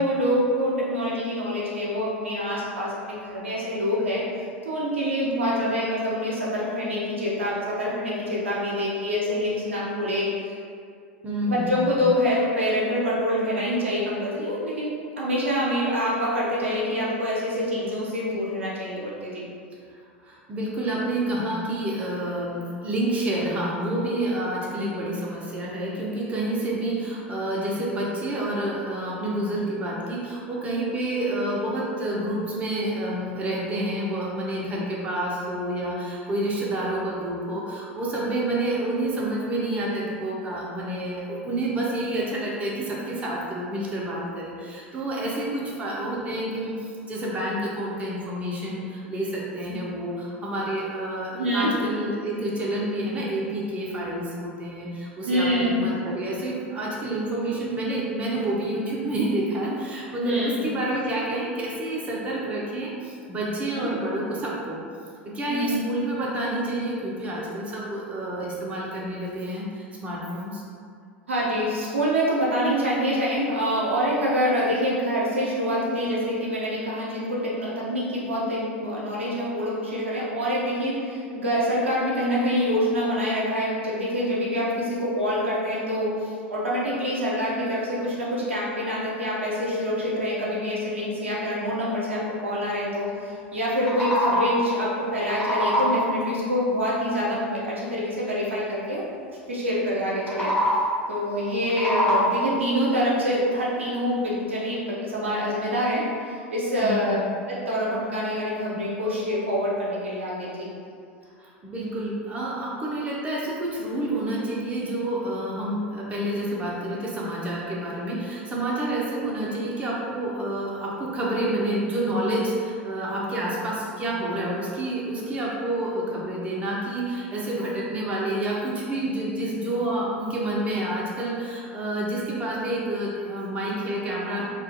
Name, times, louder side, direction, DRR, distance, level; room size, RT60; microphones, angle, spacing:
voice 1, 0.0-4.2 4.6-10.5 11.5-19.5 51.3-51.7 55.2-55.8 60.2-60.5 63.6-63.9 65.5-65.8 71.3-99.0 99.5-100.5 101.1-107.2 107.5-110.7, equal, 80° right, -6 dB, 0.6 m, -26 dB
voice 2, 11.2-11.9 20.2-64.8 65.2-70.6 106.8-107.2 111.4-134.5, right 1 dB, 20° right, -5 dB, 0.5 m, -29 dB
sound 1, 93.6-94.7 95.0-96.2 100.1-101.0 101.5-102.6, equal, 15° left, 0.7 m, -24 dB
2.4 x 2.3 x 2.6 m, 2.3 s
figure-of-eight pair, 80°, 7 cm